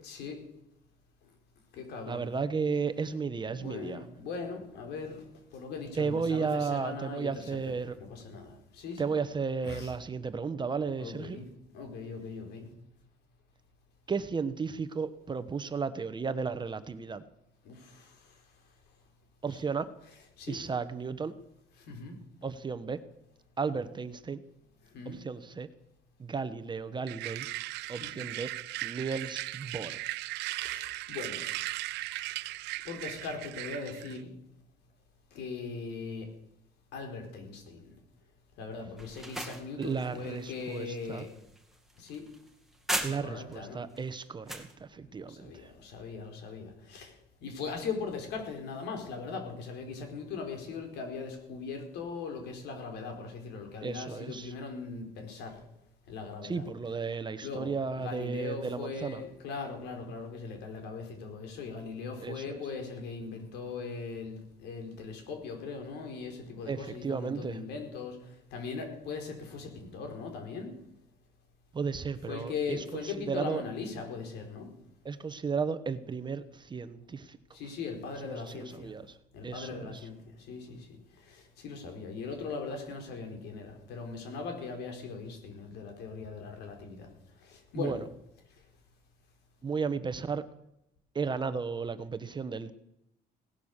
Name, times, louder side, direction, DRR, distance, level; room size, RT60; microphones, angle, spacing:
voice 1, 0.0-0.4 1.7-2.3 3.6-5.2 5.5-7.5 7.8-9.1 9.6-9.9 11.0-12.7 17.6-18.3 20.4-20.6 21.9-22.2 24.9-25.2 28.0-28.3 30.4-31.5 32.8-34.3 35.3-36.3 36.9-38.0 38.6-41.3 42.0-42.3 43.1-43.8 45.3-47.1 47.4-55.6 56.1-56.6 57.4-70.7 72.3-74.7 77.5-78.9 79.3-80.9 81.2-87.1 87.4-88.0, left 4 dB, 85° left, 4 dB, 4.4 m, -40 dB
voice 2, 2.1-4.0 6.0-8.0 9.0-11.4 14.1-17.2 19.4-19.9 20.5-21.3 22.4-23.0 23.6-24.4 25.0-25.7 26.2-27.5 27.9-28.5 28.8-30.0 39.8-41.2 43.0-45.5 53.8-54.5 56.4-59.2 62.2-62.6 66.7-67.6 71.7-73.6 75.0-77.4 78.2-79.2 79.4-80.0 87.7-88.0 89.6-90.4 91.1-92.7, right 5 dB, 25° right, 12 dB, 1.1 m, -34 dB
sound 1, 27.1-34.2, right 18 dB, 85° right, 0.6 m, -38 dB
sound 2, 39.0-43.5 44.0-44.7, right 1 dB, ahead, 2.3 m, -39 dB
18.0 x 11.5 x 6.6 m, 0.80 s
cardioid pair, 110°, 17 cm